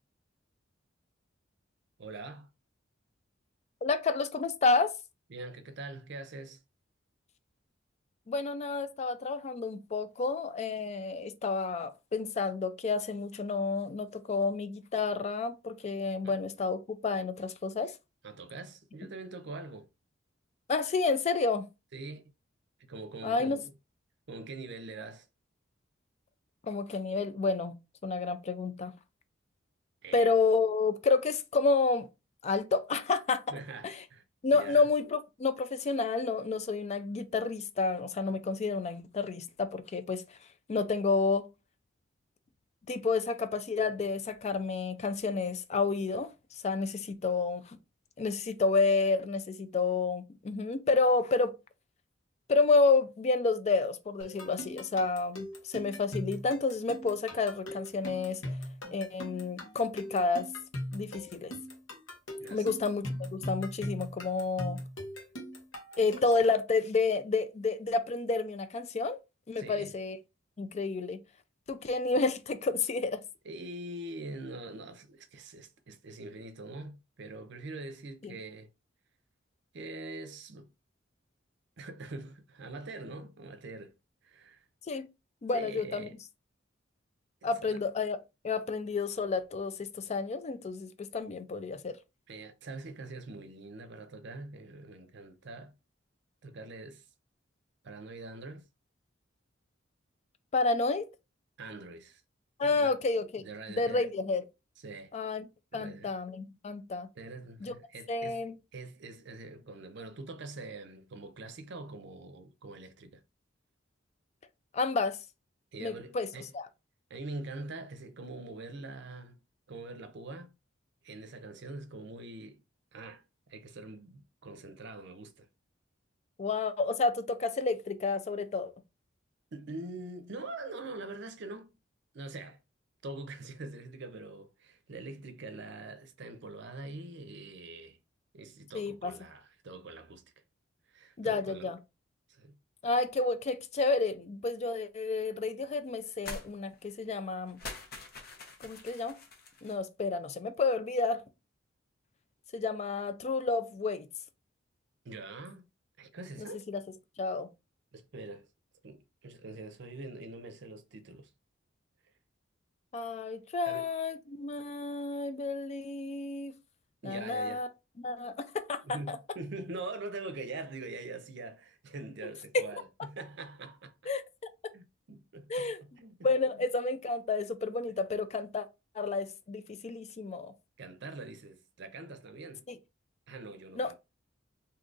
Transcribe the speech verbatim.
Hola, Hola Carlos, ¿cómo estás? Bianca, ¿qué tal? ¿Qué haces? Bueno, nada, estaba trabajando un poco, eh, estaba pensando que hace mucho no, no tocó mi guitarra porque, ¿Ah, bueno, estaba ocupada en otras cosas. ¿ah, tocas? Yo también toco algo, Ah, sí, ¿en serio? ¿sí? ¿Cómo, cómo, Ay, no cómo, sé, cómo en qué nivel le das? ¿cómo qué nivel? Bueno, es una gran pregunta, Eh, pero creo que es como alto. No, no ya, muy pro- no profesional, no, no soy una guitarrista, o sea, no me considero una guitarrista porque pues no tengo tipo esa capacidad de sacarme canciones a oído. O sea, necesito, necesito ver, necesito, ujú, pero, pero, pero muevo bien los dedos, por decirlo así. O sea, se me facilita, entonces me puedo sacar canciones em, complicadas, difíciles. Me así. gusta mucho, me gusta muchísimo como eh, todo el arte de, de, de, de aprenderme una canción. Me Sí. parece increíble. ¿Tú qué nivel te consideras? Y no, no, es que es, es, es- es infinito, ¿no? Pero prefiero decir Sí. que es amateur, ¿no? Amateur. Sí, bueno, yo también Sí, sa- aprendo, he he aprendido sola todos estos años, entonces pues también podría ser. eh, ¿sabes qué canción es muy linda para tocar? Que me encanta tocarles Paranoid Androids. ¿Paranoid? Androids. De, Ah, ok, Ra- ok, de de Radiohead. Radiohead. Sí, Ah, me Radiohead. encanta, me encanta. Yo no Es, es, sé, es, es, es, eh, con- bueno, ¿tú tocas eh, como clásica o como, como eléctrica? ambas, Y a me, ver, pues, o eh, sea, a mí me encanta ese, cómo mover la, cómo mover la púa en esa canción. Es como muy... Ah, hay que estar concentrado, me gusta. wow, o sea, tú tocas eléctrica sobre todo. Mm, No, no, no, la verdad es que no. No, o sea, toco canciones eléctricas, pero la eléctrica la está empolvada ahí eh, y, sí Sí, toco con pasa. la, toco con la acústica. Ya, Toco ya, con la... ya. sí. Ay, qué, bu- qué chévere. Pues yo de Radiohead me sé una que se llama, ¿cómo es que se llama? No, espera, no se me puede olvidar. Se llama True Love Waits. ¿Ya? Ay, ¿qué es No esa? sé si la has escuchado. Espera, es que muchas canciones oigo y no, y no me sé los títulos. I A ver, tried my belief. Na, ya, ya, ya. na, na. No, no tengo que hallar, digo, ya, ya, sí, ya, ya, ya sé cuál. Bueno, esa me encanta, es súper bonita, pero cantarla es dificilísimo. Cantarla, dices, ¿la cantas también? Sí, Ah, no, yo no no, canto.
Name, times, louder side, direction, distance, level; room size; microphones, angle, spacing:
voice 1, 2.0-2.5 5.3-6.6 16.2-16.3 18.2-19.9 21.9-22.2 22.8-23.6 24.3-25.3 30.0-30.3 33.5-34.2 34.5-34.9 62.4-62.7 69.6-69.9 73.4-78.7 79.7-80.7 81.8-83.9 84.2-84.7 85.5-86.2 87.4-87.8 92.3-95.8 96.4-97.1 97.8-98.7 101.6-102.2 102.6-103.0 103.4-104.1 104.8-105.1 105.7-106.1 107.1-108.4 108.7-113.2 115.7-116.5 117.1-119.4 119.7-120.5 121.0-122.6 122.9-123.2 123.5-125.5 129.5-131.7 132.1-132.6 133.0-138.0 138.3-140.2 140.9-141.7 142.3-142.6 155.0-155.7 156.0-156.7 157.9-158.5 158.8-161.3 163.6-163.9 167.0-167.6 168.8-173.9 174.7-175.7 176.0-176.2 176.5-176.7 180.8-182.6 183.3-183.9, right 2 dB, 65° right, 0.6 m, -44 dB
voice 2, 3.8-4.9 8.3-17.9 20.7-21.7 23.2-23.6 26.7-27.8 28.0-28.9 30.1-32.1 32.4-33.4 33.8-34.0 34.4-40.2 40.7-41.5 42.9-46.3 46.6-47.8 48.2-51.5 52.5-58.6 58.9-60.5 60.9-61.5 62.5-64.8 66.0-69.2 69.5-70.2 70.6-71.2 71.7-73.2 78.2-78.3 84.9-85.1 85.4-86.1 87.4-88.2 88.4-92.0 100.5-101.1 102.6-103.4 103.7-104.4 105.1-105.4 105.7-107.1 107.6-107.7 108.1-108.5 114.7-115.2 115.8-116.3 116.5-116.7 126.4-128.7 138.7-139.1 141.2-141.8 142.8-147.6 148.6-149.2 149.6-151.2 152.5-154.1 156.7-156.8 157.2-157.5 162.9-166.5 167.0-167.7 168.0-169.2 174.1-174.2 175.5-175.8 176.2-178.7 179.0-180.5 182.7-182.8 183.8-183.9, left 4 dB, 35° left, 0.4 m, -30 dB
sound 1, 54.2-66.5, equal, 85° left, 1.1 m, -40 dB
sound 2, 146.2-146.5 146.8-146.9 147.5-149.8, left 3 dB, 55° left, 0.8 m, -45 dB
3.8 x 2.7 x 2.4 m
head